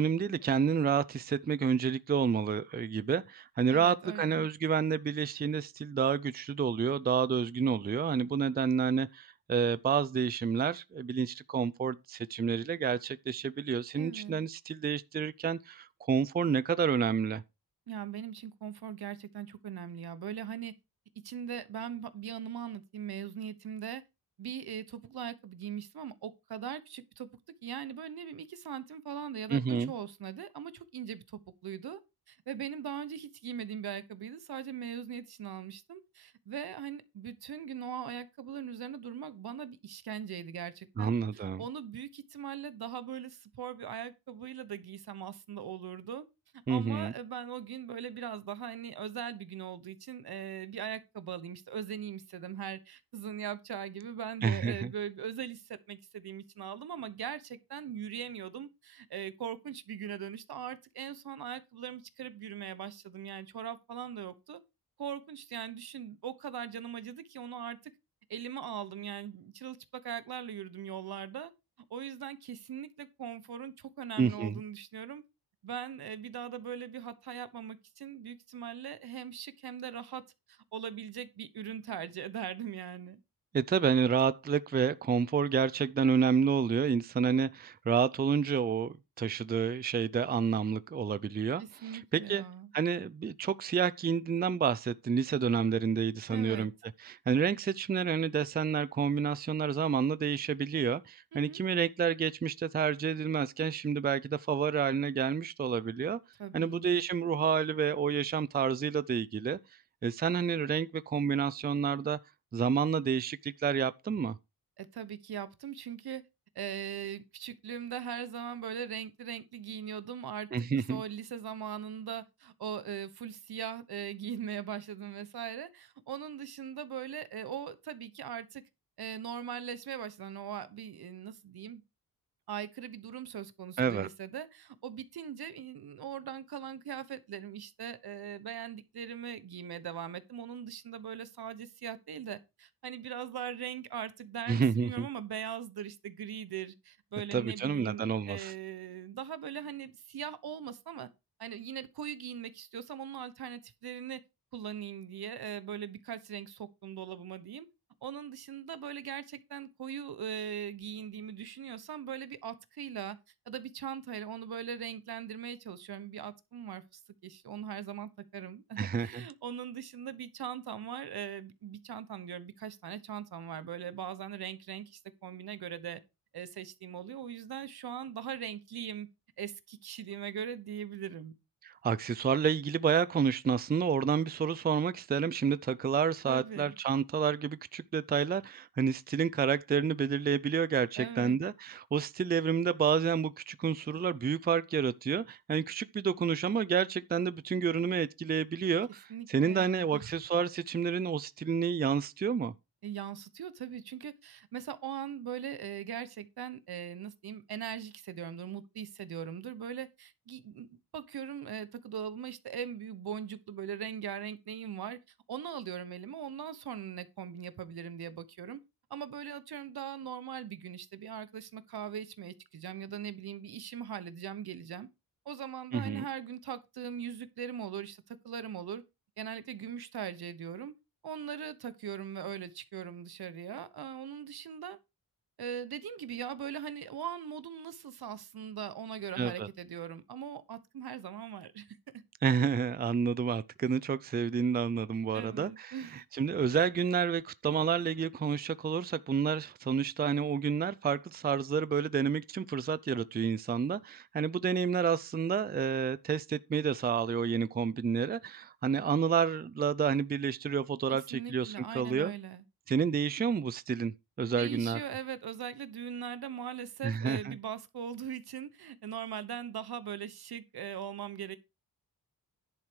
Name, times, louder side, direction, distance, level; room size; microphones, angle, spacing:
voice 1, 0.0-17.4 29.5-29.9 41.0-41.6 46.7-47.1 54.4-54.9 74.2-74.6 83.5-91.6 91.9-92.4 92.7-96.7 97.0-106.2 106.5-109.6 110.0-112.2 112.5-114.4 120.5-121.0 133.8-134.1 144.5-145.1 147.3-148.5 168.8-169.2 181.7-202.5 225.7-226.0 239.2-239.5 242.2-245.8 246.1-262.1 262.7-264.8 266.8-267.4, right 7 dB, 25° right, 0.4 m, -29 dB
voice 2, 3.7-4.5 14.0-14.4 17.9-20.7 21.2-24.0 24.4-27.3 27.6-32.0 32.3-46.3 46.5-64.6 65.0-67.8 68.3-71.5 71.9-75.2 75.6-80.2 80.5-83.2 91.6-92.7 96.3-96.7 101.3-101.6 106.4-106.9 114.8-116.2 116.5-120.5 120.7-128.6 129.0-131.8 132.5-151.1 151.4-154.2 154.5-157.7 158.0-163.2 163.5-176.0 176.3-179.1 179.4-181.3 186.3-186.8 191.0-191.4 199.1-200.1 202.8-210.7 210.9-215.0 215.3-218.6 218.9-224.9 225.3-228.8 229.2-230.7 231.0-234.8 235.4-241.8 245.1-246.0 260.9-262.4 264.4-271.4, right 9 dB, 85° right, 1.1 m, -40 dB
11.0 x 4.8 x 6.1 m
wide cardioid pair, 120°, 37 cm